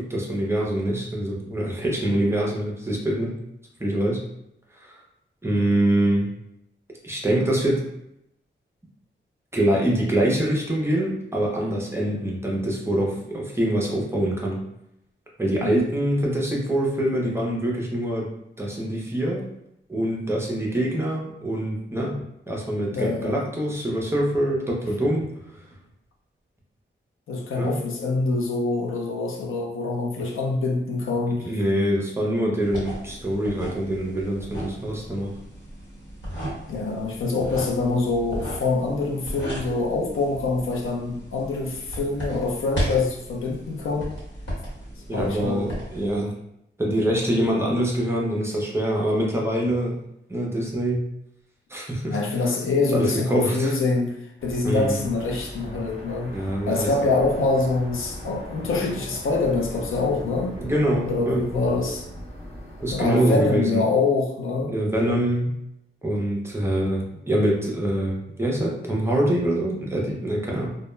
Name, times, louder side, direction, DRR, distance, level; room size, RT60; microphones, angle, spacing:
voice 1, 0.0-3.4 3.8-4.2 4.7-5.0 5.4-6.3 7.0-7.8 9.5-14.6 15.4-18.3 18.6-19.4 19.9-22.2 22.5-25.3 27.6-27.7 31.4-35.3 45.1-46.3 46.8-50.0 50.3-51.0 51.7-52.2 52.9-53.7 54.6-55.0 56.3-56.9 60.6-61.5 62.8-63.8 64.7-65.5 66.0-70.7, right 1 dB, 10° right, -2 dB, 0.5 m, -24 dB
voice 2, 22.9-23.4 27.3-31.5 36.7-44.1 45.1-45.7 52.1-56.4 56.7-60.6 61.1-62.1 62.9-64.7, left 3 dB, 90° left, 1 dB, 0.5 m, -25 dB
sound 1, 32.6-46.2, equal, 65° left, 1.2 m, -35 dB
sound 2, 54.4-63.0, equal, 30° left, 0.7 m, -39 dB
2.1 x 2.0 x 3.0 m, 0.78 s
wide cardioid pair, 160°, 20 cm